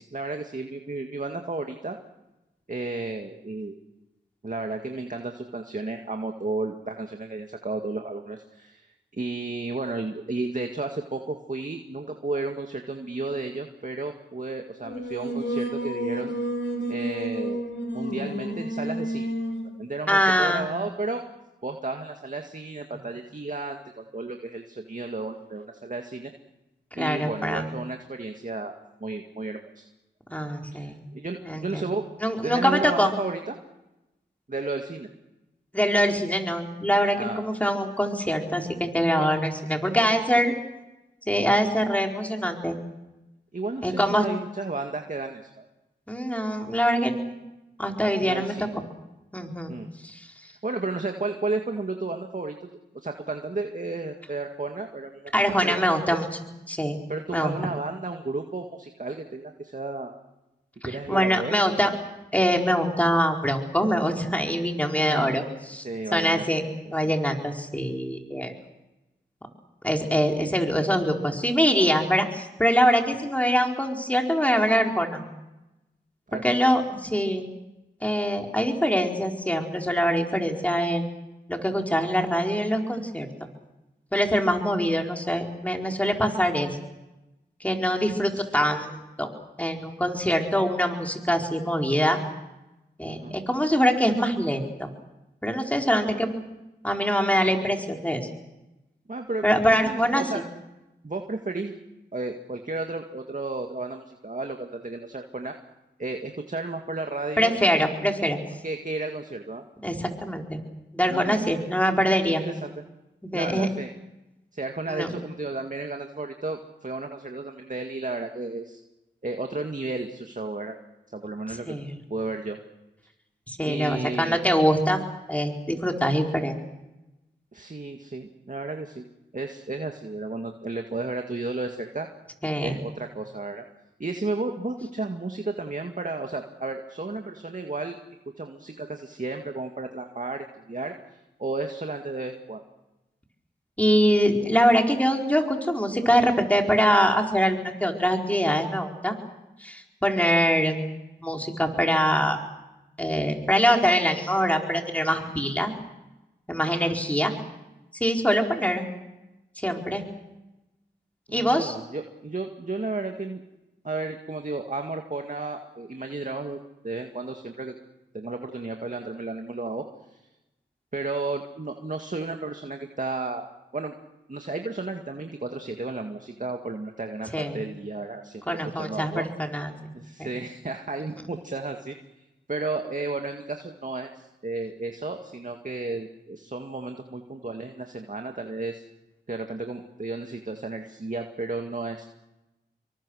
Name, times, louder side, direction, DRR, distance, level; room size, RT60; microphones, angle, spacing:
voice 1, 0.1-2.0 2.7-3.7 4.4-16.3 16.9-17.6 17.9-19.3 19.8-21.2 21.6-26.3 26.9-29.9 30.7-32.0 32.4-33.5 34.5-35.1 37.2-37.4 39.1-39.3 43.5-45.7 48.2-48.8 49.7-49.9 50.4-52.7 52.9-55.8 56.1-56.2 57.1-60.2 60.8-61.6 65.0-65.4 65.8-66.4 70.4-70.5 73.2-73.3 76.3-76.6 88.3-88.4 93.0-93.4 99.1-100.4 101.0-101.8 102.1-105.6 106.0-107.5 108.6-109.6 111.1-111.5 112.3-112.7 113.3-113.9 114.5-118.8 119.2-120.8 121.1-121.8 122.1-122.6 123.6-124.4 127.5-129.0 129.3-132.1 132.6-133.7 134.0-138.0 138.4-140.9 141.4-142.6 161.3-163.4 163.8-166.6 166.8-167.7 168.1-169.8 170.1-170.2 170.9-173.5 173.7-173.9 174.3-179.3 179.9-181.9 182.5-188.8 189.3-192.1, right 3 dB, 45° right, 4 dB, 2.0 m, -33 dB
Singing, 14.8-19.7, right 1 dB, 85° left, 4.8 m, -30 dB
voice 2, 20.1-20.7 26.9-27.7 30.3-31.1 31.4-31.8 32.2-33.1 35.7-40.5 41.3-42.8 43.8-44.2 46.1-47.4 47.8-48.5 49.3-49.7 50.0-50.3 55.3-56.3 56.7-57.0 57.3-57.5 60.8-61.9 62.3-65.4 65.7-65.8 66.1-66.6 66.9-68.5 69.8-75.2 76.4-77.5 78.0-81.0 81.5-83.3 84.1-86.8 87.6-89.3 89.6-92.2 93.0-94.9 95.4-96.3 96.8-98.3 99.4-100.2 107.4-108.4 109.8-110.6 110.9-112.4 113.2-113.7 114.9-115.1 121.7-122.0 123.5-125.0 125.3-126.6 132.4-132.8 143.8-149.1 149.6-150.7 151.2-152.4 153.0-155.7 156.5-157.4 158.0-158.9 159.6-160.0 161.3-161.8 177.3-177.6 178.5-179.7 180.2-180.3, equal, 10° left, 2 dB, 4.5 m, -24 dB
27.5 x 23.5 x 6.4 m, 0.98 s
cardioid pair, 45°, 19 cm